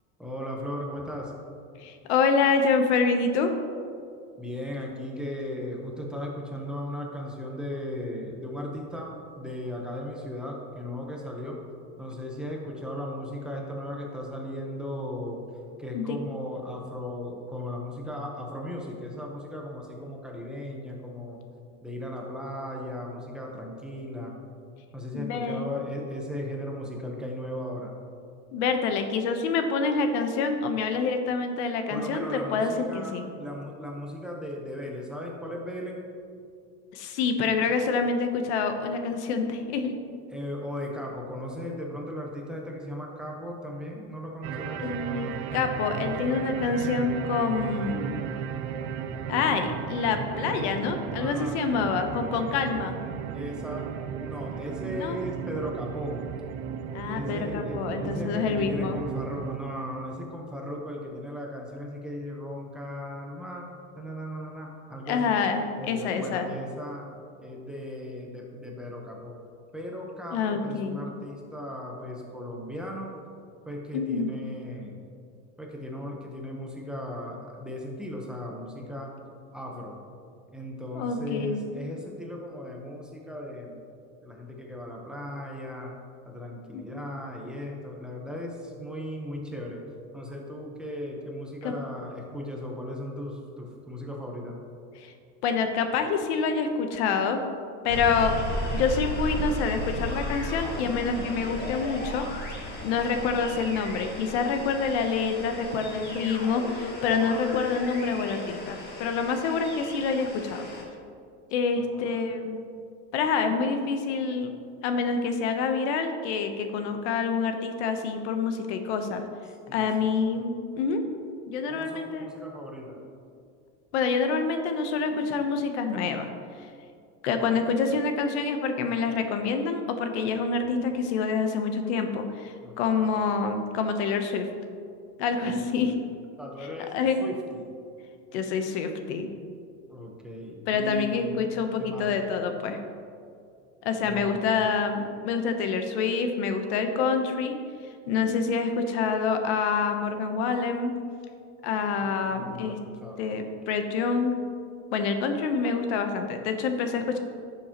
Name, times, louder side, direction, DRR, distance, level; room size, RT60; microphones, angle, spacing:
voice 1, 0.2-1.3 4.4-11.6 12.0-15.4 15.8-21.4 21.8-24.4 24.9-27.9 31.9-36.0 40.3-44.9 51.1-51.6 52.0-52.3 53.3-56.2 57.1-63.7 64.0-65.3 65.8-67.1 67.4-69.4 69.7-73.1 73.6-75.0 75.6-79.1 79.5-80.0 80.5-83.8 84.2-85.9 86.3-89.8 90.1-94.6 111.8-112.3 119.5-120.1 121.7-123.0 132.6-133.0 135.4-136.0 136.4-137.7 139.9-141.5 141.8-142.1 144.0-144.7 152.0-153.3, left 1 dB, ahead, -1 dB, 1.0 m, -37 dB
voice 2, 1.8-3.5 15.9-16.2 25.1-25.7 28.5-33.3 36.9-40.0 44.8-48.2 49.3-53.0 54.9-55.2 56.9-59.0 65.1-66.5 70.3-71.0 73.9-74.3 81.0-81.9 86.7-86.8 91.6-91.7 95.0-95.1 95.4-97.4 97.8-98.3 98.7-110.7 111.5-112.6 113.1-114.6 114.8-119.2 119.7-121.0 121.5-122.3 123.9-126.3 127.2-134.5 135.2-135.9 136.9-137.2 138.3-139.3 140.7-142.8 143.8-147.6 148.1-150.9 151.6-152.8 153.2-154.3 154.9-157.2, left 5 dB, 80° left, 6 dB, 1.0 m, -27 dB
sound 1, 44.4-59.6, right 8 dB, 75° right, 0.7 m, -35 dB
sound 2, 97.9-110.8, left 1 dB, 30° left, 1.8 m, -35 dB
12.0 x 7.0 x 3.0 m, 2.3 s
supercardioid pair, 150°, 33 cm